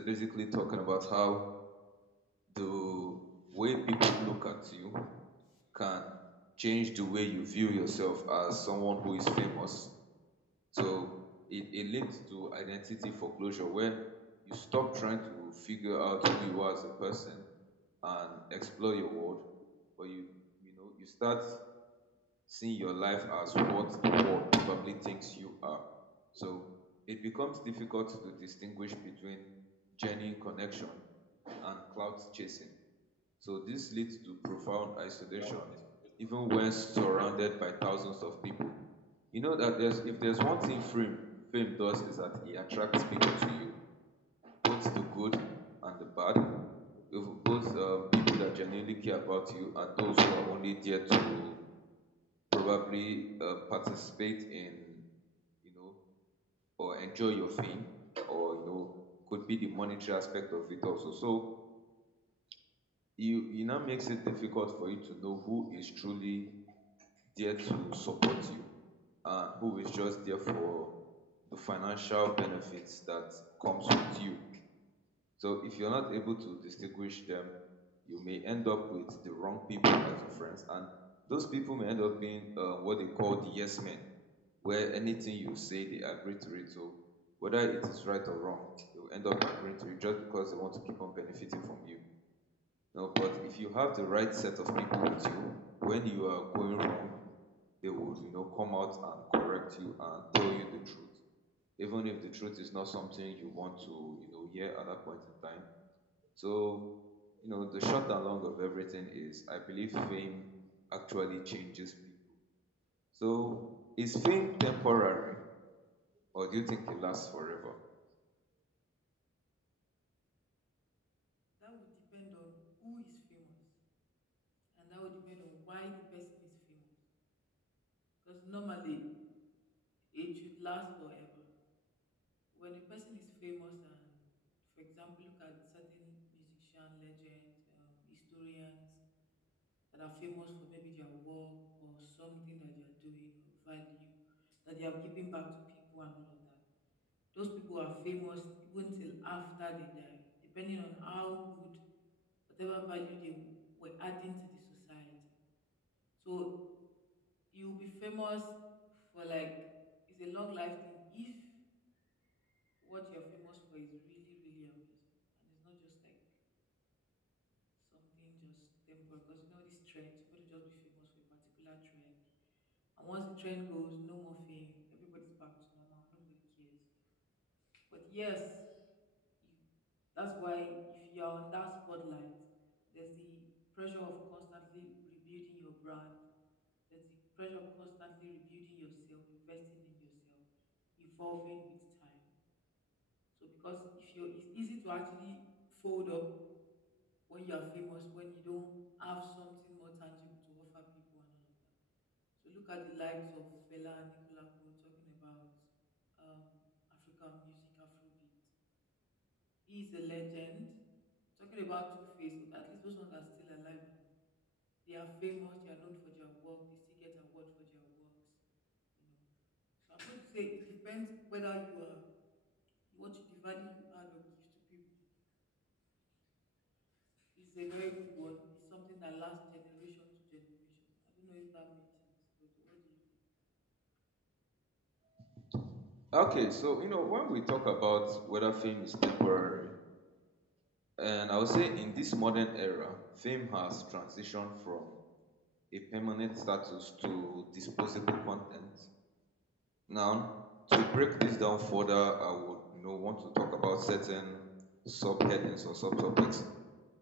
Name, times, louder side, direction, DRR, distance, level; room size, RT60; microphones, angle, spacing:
voice 1, 0.0-1.4 2.6-3.2 3.5-5.1 5.7-6.2 6.6-9.9 10.7-11.1 11.5-14.0 14.5-17.4 18.0-19.4 20.0-20.3 20.6-20.9 21.2-21.6 22.5-25.8 26.4-26.6 27.1-29.0 29.2-29.5 30.0-31.0 31.5-32.7 33.4-35.6 36.2-38.7 39.3-41.2 41.5-43.7 44.4-45.4 45.8-46.4 47.1-51.6 52.5-55.0 55.6-55.9 56.8-57.8 58.2-58.9 59.3-61.4 63.2-66.5 67.4-68.7 69.2-70.9 71.5-74.4 75.4-77.5 78.1-80.9 81.3-84.0 84.6-86.9 87.4-88.7 88.9-90.7 91.0-92.0 92.9-95.5 95.8-97.1 97.8-101.1 101.8-105.2 105.4-105.6 106.4-106.8 107.4-110.4 110.9-111.9 113.2-113.6 114.0-115.4 116.3-117.7 235.5-235.6 236.1-239.7 241.0-245.0 245.7-248.9 249.9-250.3 250.7-254.5 254.9-256.4, right 3 dB, 30° right, 7 dB, 0.3 m, -35 dB
voice 2, 35.3-35.8 36.2-36.3 37.2-37.3 49.7-49.9 121.6-122.5 122.8-123.5 124.7-126.9 128.3-129.0 130.1-131.4 132.5-134.2 134.8-138.8 139.9-144.1 144.7-145.5 145.9-146.6 147.3-150.2 150.5-151.7 152.6-155.1 156.2-156.5 157.5-158.5 159.1-159.5 160.1-161.4 162.8-164.7 165.4-166.1 167.9-168.5 168.9-170.6 170.9-171.1 171.6-172.1 173.0-176.7 177.9-178.5 179.4-179.6 180.1-182.3 182.9-183.4 183.8-186.2 186.9-187.0 187.4-190.4 191.0-191.6 192.0-192.2 193.4-195.4 195.8-196.3 197.3-198.7 199.0-200.8 201.1-201.4 202.4-205.5 206.2-206.5 207.2-208.1 209.7-210.7 211.4-213.9 214.9-216.6 216.9-217.4 217.7-218.1 219.0-219.1 219.9-222.0 222.9-224.2 224.7-224.8 227.4-228.4 228.7-230.7 231.2-231.8 232.4-233.0, equal, 70° left, 1 dB, 1.1 m, -48 dB
9.6 x 3.4 x 3.1 m, 1.3 s
head